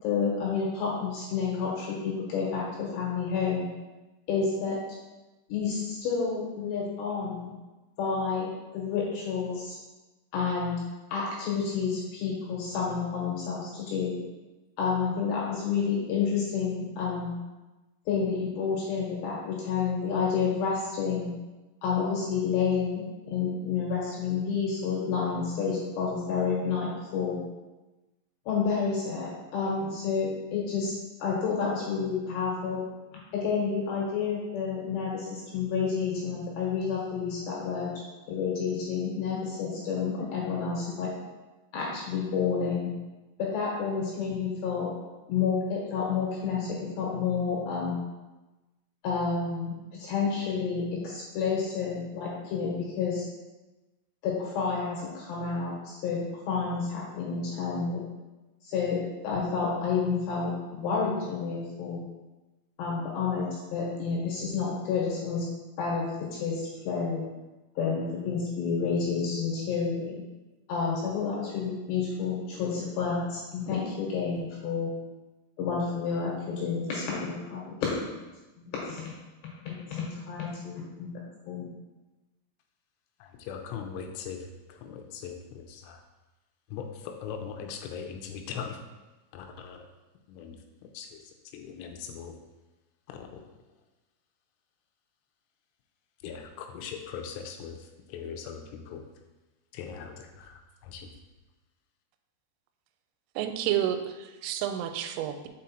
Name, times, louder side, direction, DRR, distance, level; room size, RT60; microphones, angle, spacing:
voice 1, 0.0-3.6 4.3-4.8 5.5-7.5 8.0-9.8 10.3-10.8 11.1-14.2 14.8-17.3 18.1-21.3 21.8-23.0 23.3-27.4 28.5-30.9 31.2-32.8 33.3-37.9 38.3-41.1 41.7-42.9 43.4-44.9 45.3-47.9 49.0-53.3 54.2-58.0 58.6-62.0 62.8-65.4 65.8-67.2 67.8-70.2 70.7-74.9 75.6-78.2 78.6-79.0 79.7-81.1 81.5-81.7, left 5 dB, 70° left, -4 dB, 3.1 m, -30 dB
voice 2, 83.2-86.0 86.7-88.8 89.3-89.9 90.3-90.6 90.9-92.3 93.1-93.4 96.2-99.0 99.7-101.1, left 7 dB, 85° left, 4 dB, 3.0 m, -40 dB
voice 3, 103.4-105.5, right 11 dB, 85° right, 7 dB, 3.1 m, -30 dB
6.4 x 5.2 x 4.3 m, 1.1 s
omnidirectional pair, 5.8 m